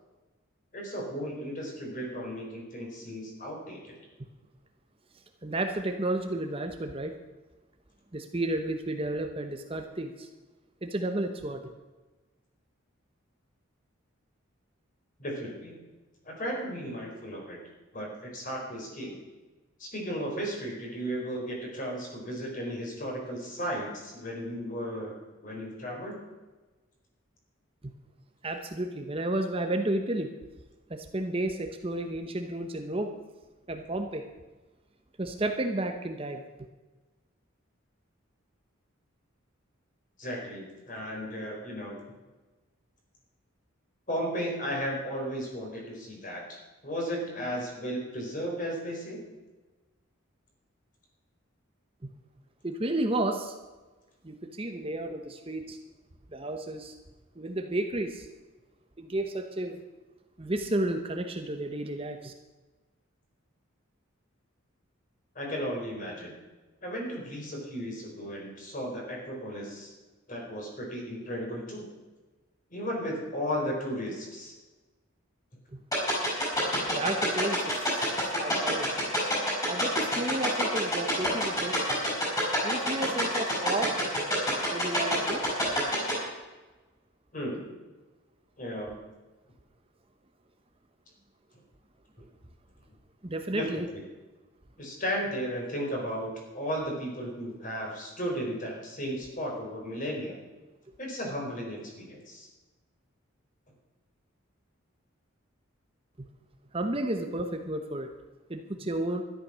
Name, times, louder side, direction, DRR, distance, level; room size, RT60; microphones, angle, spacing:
voice 1, 0.7-3.9 15.2-15.7 16.2-17.6 17.9-19.2 19.8-25.2 25.4-26.2 40.2-42.1 44.1-49.2 65.3-66.3 66.8-69.9 70.3-71.9 72.7-74.5 87.3-87.6 88.6-89.0 93.5-93.6 94.8-100.4 101.0-102.5, equal, 40° left, -1 dB, 4.5 m, -35 dB
voice 2, 5.4-7.2 8.1-10.3 10.8-11.6 27.8-27.9 28.4-30.3 30.9-33.1 33.7-34.2 35.2-36.4 52.6-53.5 54.2-55.8 56.3-56.9 57.4-58.3 59.0-59.8 60.4-62.3 76.9-78.9 79.7-81.8 82.6-84.0 84.7-85.5 93.2-93.9 106.7-108.1 108.5-109.2, right 1 dB, 25° right, 5 dB, 0.9 m, -32 dB
sound 1, 75.9-86.1, left 1 dB, 15° left, 5.5 m, -26 dB
13.0 x 11.5 x 6.2 m, 1.2 s
head